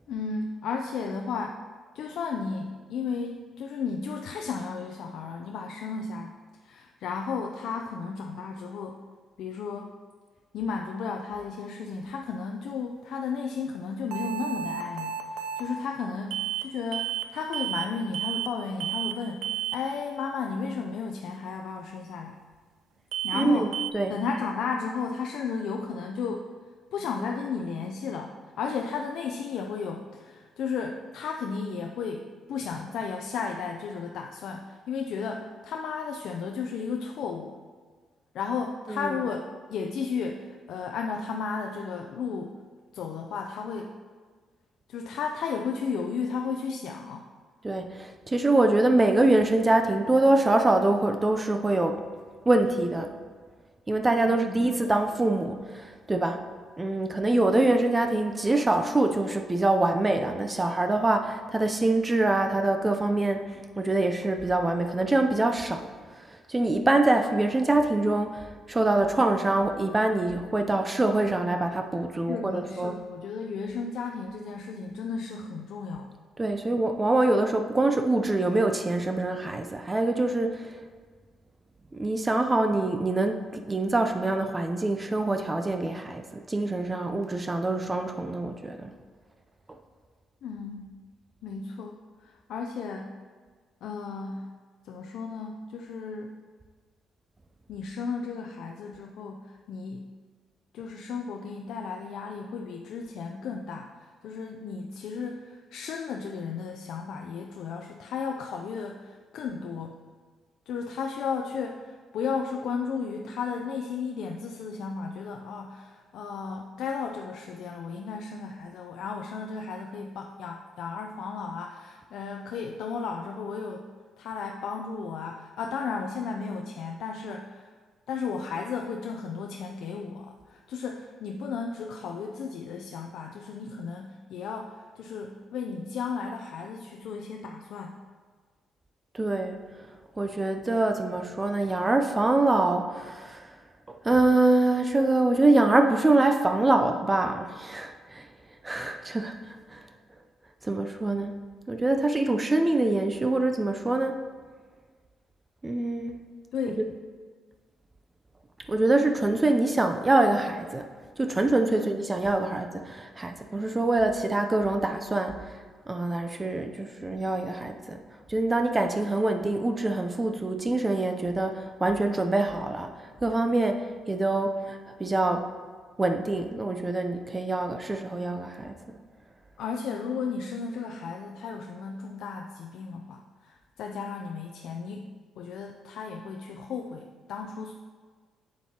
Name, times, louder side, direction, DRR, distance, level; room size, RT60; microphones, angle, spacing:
voice 1, 0.1-1.6 1.9-6.4 6.6-9.0 9.4-9.9 10.5-22.4 23.2-23.7 24.1-26.5 26.9-37.6 38.3-42.6 42.9-44.0 44.9-47.3 54.2-54.6 72.3-76.1 90.4-91.0 91.4-93.1 93.8-94.5 94.8-96.4 97.7-100.1 100.7-110.0 110.7-123.8 124.2-127.7 128.1-138.0 156.5-156.8 161.7-161.9 179.6-185.1 185.4-187.7, left 5 dB, 75° left, 2 dB, 0.4 m, -34 dB
sound 1, 14.1-15.7 16.3-16.7 16.9-17.3 17.5-17.9 18.1-18.5 18.8-19.2 19.4-19.8 23.1-23.5 23.7-23.9, right 11 dB, 90° right, 0.5 m, -31 dB
voice 2, 23.3-24.2 38.9-39.1 47.6-52.0 52.5-53.1 53.9-56.4 56.8-65.9 66.2-66.3 66.5-73.0 76.4-80.7 81.9-88.9 139.1-139.6 140.2-143.5 143.9-148.3 148.6-149.8 150.6-151.4 151.7-154.2 155.6-156.2 158.7-160.9 161.2-165.4 165.9-168.0 168.3-172.9 173.2-175.5 176.0-179.0, right 2 dB, 20° right, 6 dB, 0.4 m, -25 dB
7.3 x 7.2 x 2.8 m, 1.5 s
cardioid pair, 90°, 0 cm